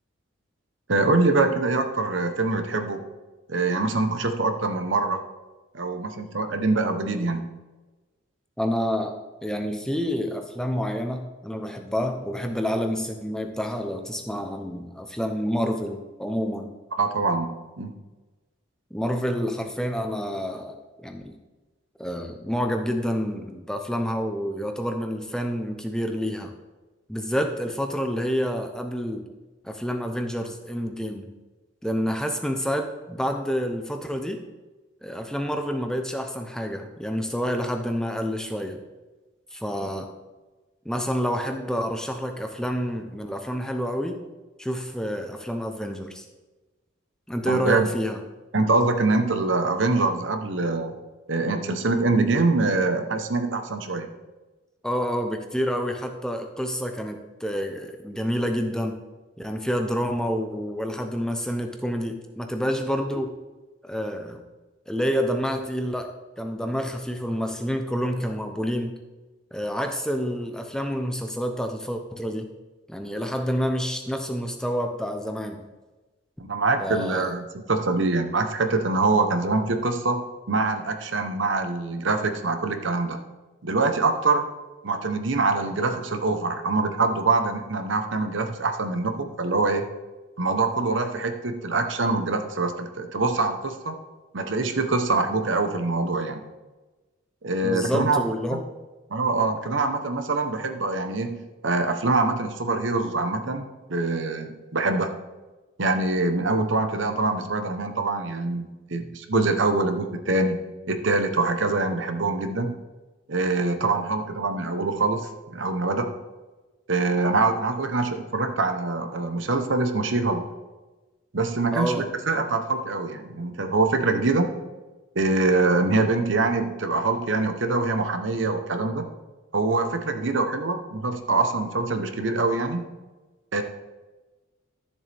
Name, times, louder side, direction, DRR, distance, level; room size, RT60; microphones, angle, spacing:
voice 1, 0.9-3.0 3.5-5.2 5.7-7.5 17.0-17.9 47.5-47.9 48.5-50.9 51.3-54.1 76.4-80.2 80.5-83.2 83.6-84.4 84.8-89.8 90.4-93.9 94.3-96.4 97.4-98.2 98.5-98.6 99.1-103.6 103.9-105.1 105.8-110.6 110.9-112.7 113.3-116.1 116.9-120.5 121.3-124.5 125.1-129.0 129.5-132.9 133.5-133.6, right 3 dB, 70° right, 7 dB, 0.9 m, -24 dB
voice 2, 8.6-9.2 9.4-16.7 18.9-21.4 22.0-26.5 27.1-29.2 29.6-31.3 31.8-34.4 35.0-38.8 39.5-40.1 40.8-44.2 44.6-46.2 47.3-48.2 54.8-59.0 59.4-63.3 63.8-64.4 64.9-66.1 66.4-69.0 69.5-72.5 72.9-75.6 76.8-77.3 97.6-98.6 121.7-122.0, equal, 5° left, 5 dB, 0.7 m, -28 dB
12.5 x 7.2 x 3.4 m, 1.2 s
head